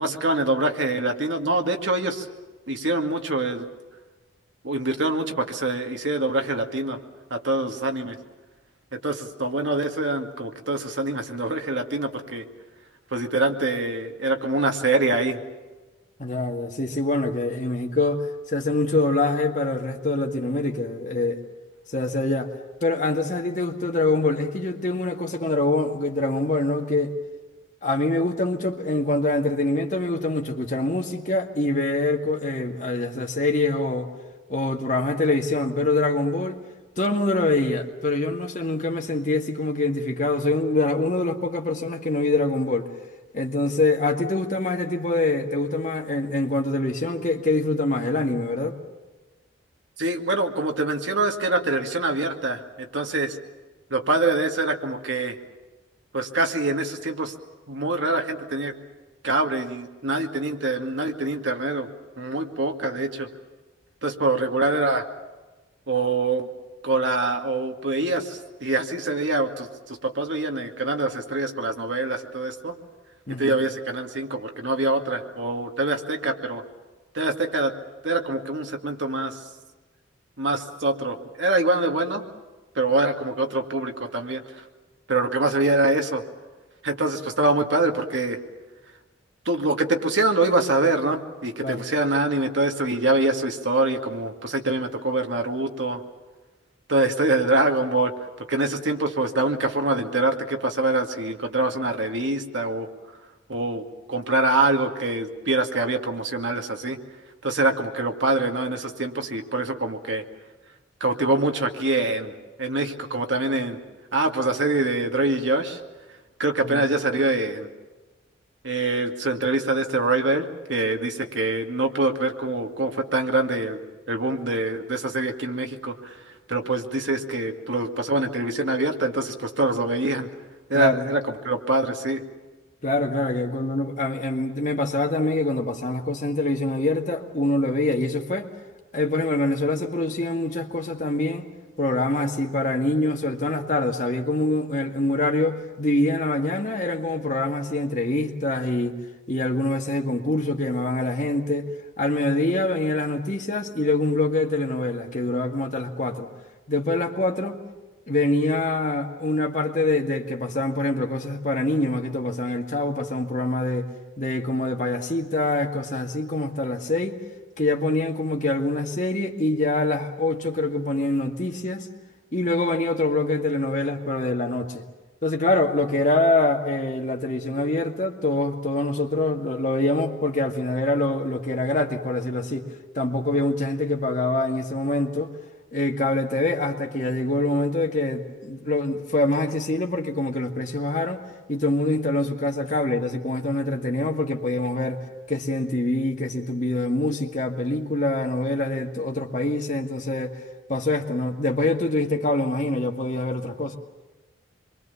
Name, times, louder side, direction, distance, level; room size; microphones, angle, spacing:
voice 1, 0.0-2.3 2.7-3.7 4.6-7.0 7.3-8.2 8.9-12.5 13.1-15.4 50.0-53.4 53.9-55.4 56.1-57.3 57.7-58.7 59.2-61.9 62.2-63.3 64.0-65.1 65.9-66.5 66.8-72.8 73.3-76.6 77.1-77.7 78.0-79.4 80.4-82.2 82.8-84.6 85.1-86.2 86.8-88.4 89.5-96.0 96.9-98.1 98.5-102.9 103.5-107.0 107.4-110.2 111.0-113.8 114.1-115.8 116.4-117.7 118.6-123.8 124.1-130.3 130.7-132.2, right 2 dB, 85° right, 2.3 m, -24 dB
voice 2, 16.2-21.4 21.9-22.5 22.8-27.1 27.8-34.1 34.5-36.6 37.0-42.9 43.3-48.8 73.3-73.5 91.6-91.8 116.6-116.8 130.7-131.1 132.8-138.5 138.9-141.5 141.8-149.0 149.3-151.7 152.0-156.3 156.7-157.6 158.1-163.9 164.2-167.2 167.6-171.9 172.3-174.8 175.2-182.7 183.0-185.3 185.7-191.2 191.5-195.0 195.3-200.4 200.7-203.8, left 2 dB, 40° left, 2.0 m, -24 dB
27.0 x 23.5 x 7.0 m
head